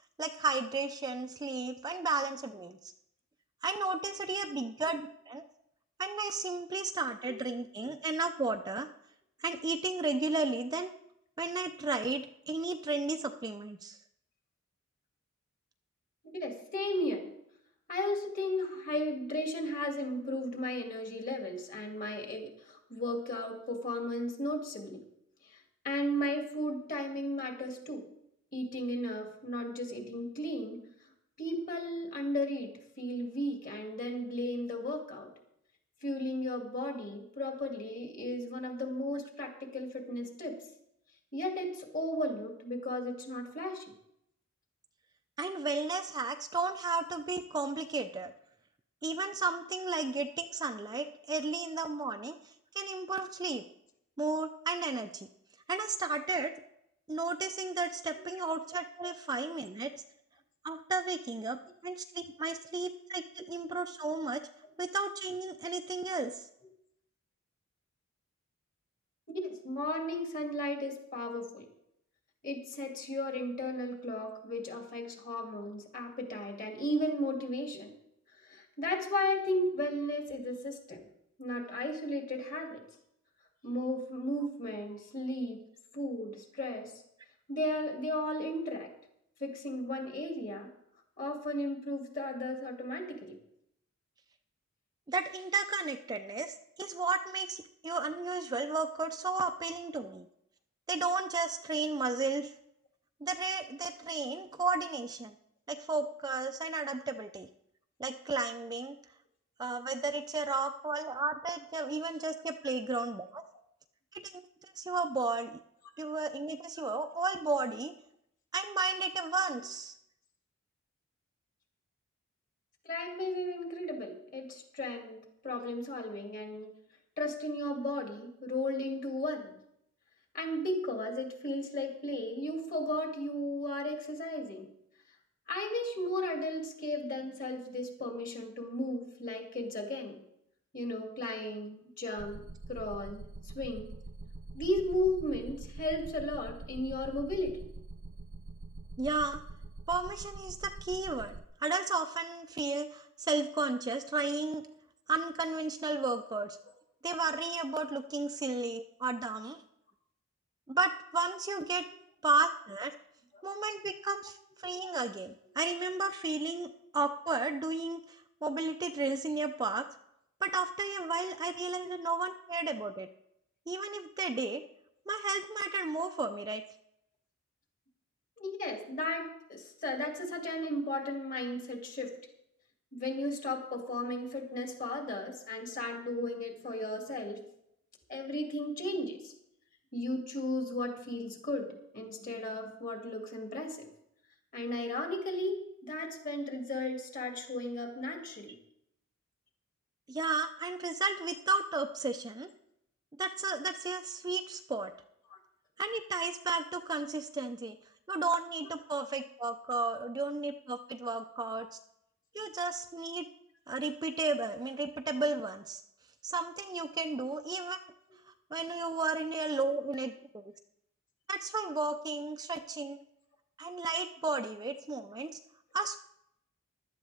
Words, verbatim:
like hydration, sleep, and balanced meals. I noticed a bigger difference when I simply started drinking enough water and eating regularly than when I tried any trendy supplements. Yes, same here. I also think hydration has improved my energy levels and my eh, workout performance noticeably. And my food timing matters too. Eating enough, not just eating clean. People undereat, feel weak, and then blame the workout. Fueling your body properly is one of the most practical fitness tips. Yet it's overlooked because it's not flashy. And wellness hacks don't have to be complicated. Even something like getting sunlight early in the morning can improve sleep, mood, and energy. And I started noticing that stepping outside for five minutes after waking up and sleep, my sleep cycle improved so much without changing anything else. Yes, morning sunlight is powerful. It sets your internal clock, which affects hormones, appetite, and even motivation. That's why I think wellness is a system, not isolated habits. Move, movement, sleep, food, stress, they, are, they all interact. Fixing one area often improves the others automatically. That interconnectedness is what makes your unusual workout so appealing to me. They don't just train muscles, they, tra- they train coordination, like focus and adaptability, like climbing, uh, whether it's a rock wall or like even just a playground boss. It engages your body, your engages your whole body and mind at once. Climbing is incredible. It's strength, problem solving, and trust in your body rolled into one. And because it feels like play, you forgot you are exercising. I wish more adults gave themselves this permission to move like kids again. You know, climb, jump, crawl, swing. These movements helps a lot in your mobility. Yeah, permission is the key word. Adults often feel self conscious trying unconventional workouts. They worry about looking silly or dumb. But once you get past that, movement becomes freeing again. I remember feeling awkward doing mobility drills in a park, but after a while I realized that no one cared about it. Even if they did, my health mattered more for me, right? Yes, that that's a, such an important mindset shift. When you stop performing fitness for others and start doing it for yourself, everything changes. You choose what feels good instead of what looks impressive. And ironically, that's when results start showing up naturally. Yeah, and result without obsession. That's a that's a sweet spot. And it ties back to consistency. You don't need to perfect workout. You don't need perfect workouts. You just need a repeatable, I mean repeatable ones. Something you can do even when you are in a low energy phase. That's why walking, stretching, and light body weight movements are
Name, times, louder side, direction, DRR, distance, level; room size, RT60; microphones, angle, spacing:
voice 1, 0.2-2.9 3.6-5.4 6.0-8.9 9.4-10.9 11.4-14.0 45.4-48.3 49.0-52.4 52.7-53.6 54.2-55.3 55.7-56.5 57.1-59.9 60.6-64.4 64.8-66.5 95.1-100.3 100.9-102.5 103.2-105.3 105.7-107.5 108.0-109.0 109.6-113.4 114.1-114.4 114.8-115.6 116.0-117.9 118.5-119.9 149.0-149.4 149.9-154.6 155.1-156.6 157.0-159.6 160.7-161.9 162.2-162.9 163.4-169.9 170.4-173.1 173.7-174.6 175.1-176.6 200.1-202.5 203.2-204.9 205.8-207.8 208.1-211.7 212.3-213.3 213.7-215.8 216.2-217.8 218.5-220.4 221.3-223.0 223.6-225.4 225.7-226.0, right 3 dB, 20° right, 7 dB, 0.4 m, -33 dB
voice 2, 16.4-17.3 17.9-25.0 25.4-25.6 25.8-28.0 28.5-30.8 31.4-35.3 36.0-40.5 41.3-43.8 59.0-59.1 63.3-63.4 69.3-71.7 72.4-77.9 78.4-81.0 81.4-82.8 83.6-85.6 85.9-86.9 87.5-88.9 89.4-90.7 91.2-93.4 122.8-125.2 125.4-126.7 127.2-129.5 130.3-134.7 135.5-140.2 140.7-142.4 142.7-143.9 144.5-147.5 163.3-163.4 171.8-171.9 178.4-182.1 182.9-187.4 188.1-189.3 189.9-193.9 194.5-198.6 205.3-205.4, left 1 dB, 45° left, 2 dB, 2.5 m, -35 dB
sound 1, 142.2-151.4, right 3 dB, 85° right, 0.5 m, -45 dB
16.0 x 12.0 x 3.5 m, 0.76 s
head